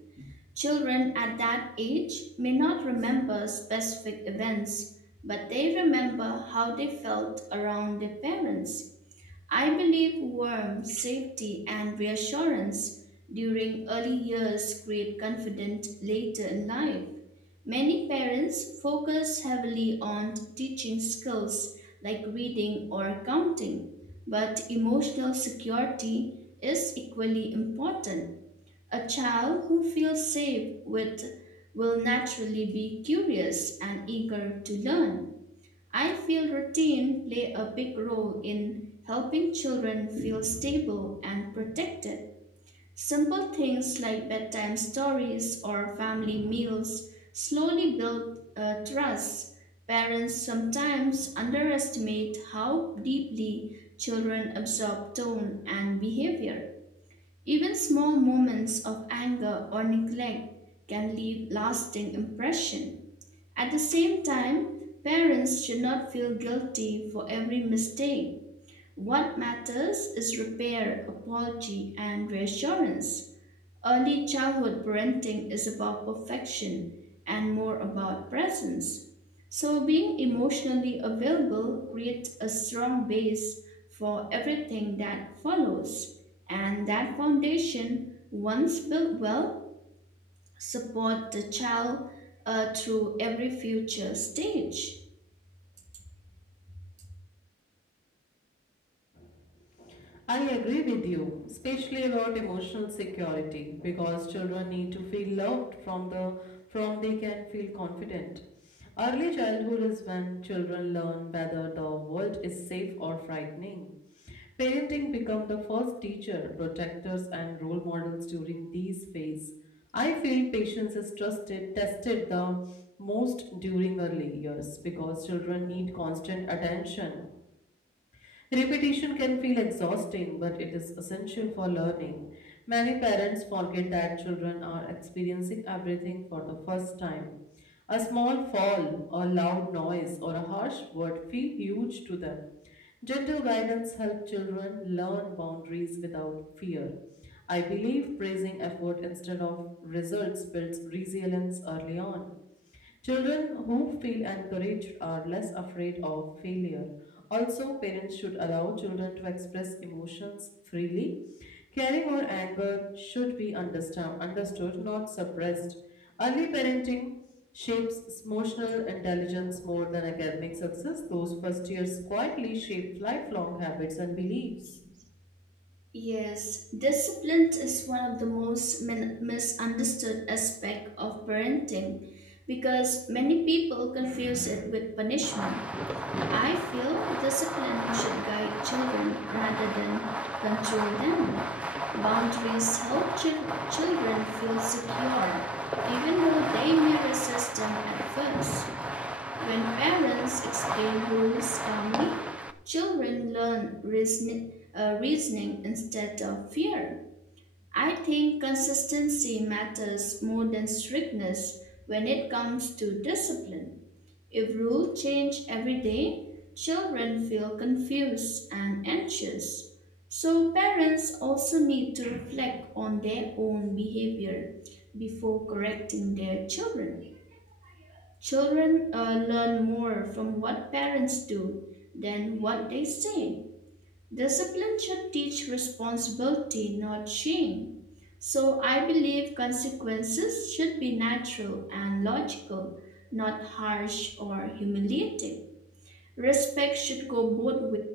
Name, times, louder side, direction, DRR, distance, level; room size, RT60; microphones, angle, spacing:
voice 1, 0.6-4.8 5.2-8.8 9.5-12.9 13.3-17.0 17.6-23.8 24.3-26.3 26.6-28.3 28.9-31.3 31.7-35.3 35.9-42.2 43.0-47.0 47.3-49.4 49.9-53.7 54.0-56.7 57.5-60.4 60.9-62.9 63.6-64.7 65.0-68.3 68.7-73.2 73.8-76.9 77.3-79.0 79.5-83.5 84.0-86.1 86.5-88.0 88.3-89.5 90.6-92.1 92.5-94.9 175.9-185.7 186.3-190.1 190.4-191.5 191.9-195.4 195.9-198.8 199.4-202.2 202.7-207.0 207.7-211.5 211.9-213.7 214.3-216.2 216.6-219.6 220.1-224.5 224.9-227.1 227.6-231.6 231.9-233.4 234.1-237.7 238.2-242.7 243.1-245.4 245.9-247.8, right 1 dB, 40° right, 1 dB, 2.6 m, -29 dB
voice 2, 99.8-108.3 108.8-113.9 114.3-119.4 119.9-122.6 123.0-127.3 128.2-137.4 137.9-142.4 142.7-146.9 147.3-152.3 152.8-156.9 157.3-160.4 160.7-161.1 161.4-165.7 166.0-167.1 167.5-168.0 168.2-174.6, left 1 dB, 40° left, 0 dB, 3.1 m, -32 dB
Fireworks, 185.2-202.5, right 1 dB, 5° right, 0.6 m, -33 dB
24.0 x 9.9 x 3.0 m, 0.78 s
head